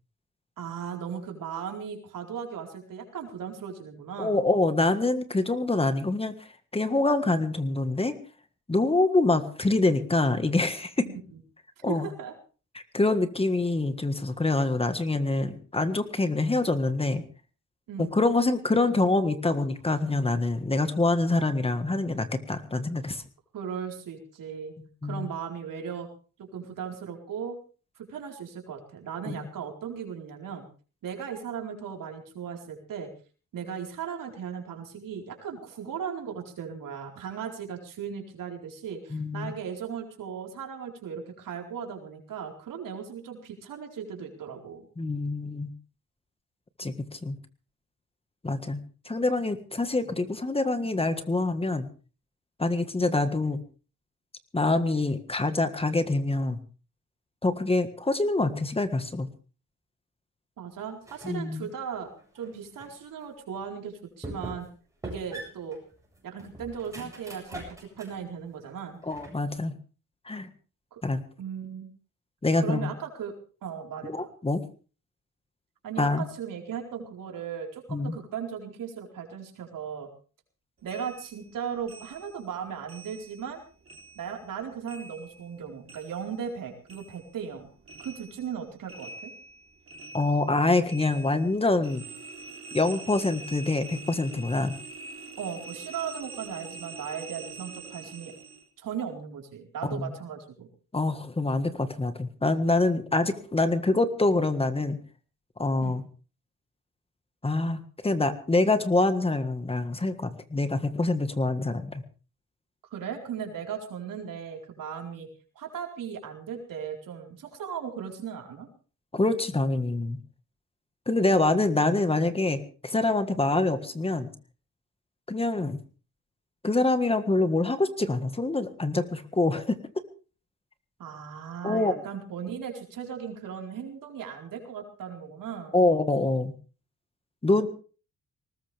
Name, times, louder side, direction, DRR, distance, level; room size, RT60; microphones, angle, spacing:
voice 1, 0.6-4.4 11.0-11.1 11.9-12.3 17.9-18.2 23.5-24.7 25.0-26.1 26.4-27.6 28.0-30.7 31.0-33.1 33.5-44.9 60.6-64.7 65.0-65.8 66.2-69.0 70.9-71.0 71.4-71.9 72.6-73.3 73.6-74.3 75.8-80.1 80.8-83.6 84.2-87.7 88.0-89.3 95.4-98.3 98.8-100.7 105.8-106.0 112.9-115.3 115.5-118.7 131.0-135.8, right 7 dB, 90° right, 2 dB, 4.5 m, -37 dB
voice 2, 4.2-6.3 6.7-8.1 8.7-11.1 11.8-12.1 12.9-17.2 18.0-23.2 25.0-25.3 29.2-29.3 39.1-39.5 45.0-45.7 46.8-47.4 48.4-48.8 49.0-51.9 52.6-53.6 54.5-56.6 57.4-59.3 61.2-61.7 69.0-69.7 70.3-70.5 71.0-71.2 72.4-72.9 74.1-74.6 76.0-76.3 77.9-78.2 90.1-92.0 92.7-94.7 99.8-100.1 100.9-105.0 105.6-106.0 107.4-112.0 119.1-120.2 121.1-124.3 125.3-125.8 126.6-129.8 131.6-132.0 135.7-136.5 137.4-137.7, left 2 dB, 20° left, 9 dB, 1.6 m, -25 dB
sound 1, 61.0-61.5 61.9-63.0 63.5-63.6 64.2-64.8 65.0-68.2 68.6-69.5, right 1 dB, 10° right, 7.9 m, -43 dB
sound 2, 80.9-83.6 83.9-86.6 86.9-98.7, right 4 dB, 40° right, 3.6 m, -45 dB
20.0 x 19.5 x 3.5 m, 0.38 s
wide cardioid pair, 130°, 32 cm